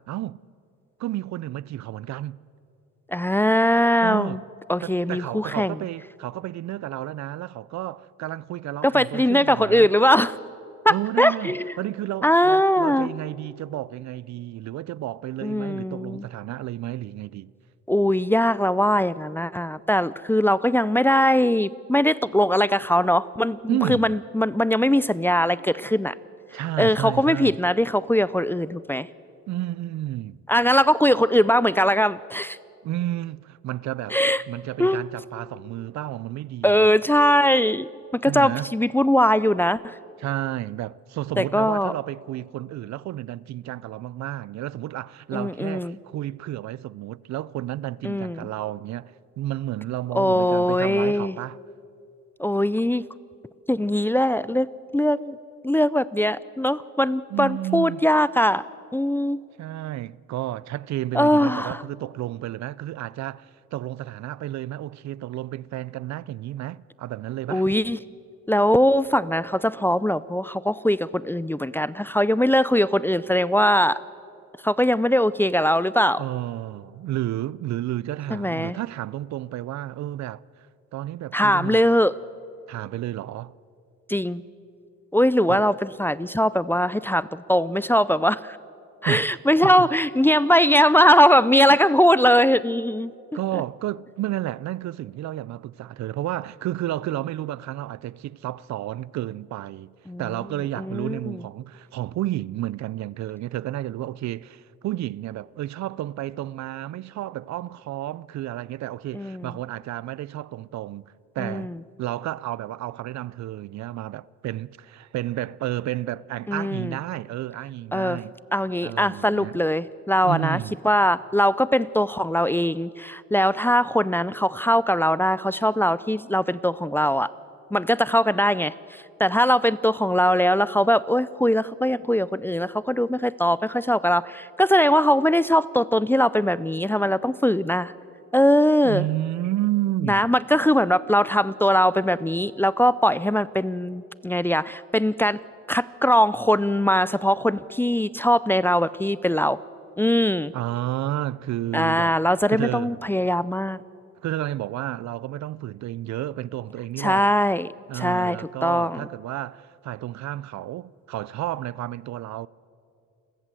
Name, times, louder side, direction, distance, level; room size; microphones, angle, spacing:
voice 1, 0.1-0.4 1.0-2.4 4.0-4.4 4.8-9.9 10.9-17.5 23.7-24.1 26.5-27.5 29.5-30.4 32.8-34.2 34.5-37.0 38.3-38.7 40.2-51.6 57.3-58.0 59.6-67.7 76.2-80.4 80.9-81.8 82.7-83.5 85.5-85.6 89.1-89.9 93.3-99.9 100.2-111.0 111.3-111.7 112.0-118.3 118.8-119.6 120.2-120.8 138.8-140.3 150.5-152.2 152.5-153.0 154.2-157.3 157.9-162.5, right 14 dB, 65° right, 0.5 m, -31 dB
voice 2, 3.1-4.4 4.7-5.8 8.8-10.4 10.8-11.8 12.2-13.1 15.4-16.3 17.9-26.1 26.8-29.1 30.5-32.6 34.1-34.4 34.8-35.0 36.6-37.9 38.1-39.9 41.4-41.9 45.3-46.0 48.0-48.5 50.1-51.3 52.4-53.0 53.7-54.7 54.9-55.4 55.6-58.6 58.9-59.4 61.1-61.8 67.5-68.0 68.5-74.0 74.6-76.2 78.3-78.8 81.3-82.1 84.1-84.4 85.1-88.6 89.0-93.1 100.1-100.2 100.8-101.4 109.1-109.5 111.4-111.7 116.5-116.9 117.9-118.2 118.5-120.6 120.8-127.3 127.7-137.9 138.3-139.0 140.0-145.4 145.7-149.6 150.0-150.5 151.7-153.8 157.0-159.1, equal, 5° left, 0.4 m, -21 dB
29.0 x 14.5 x 7.6 m
cardioid pair, 90°, 30 cm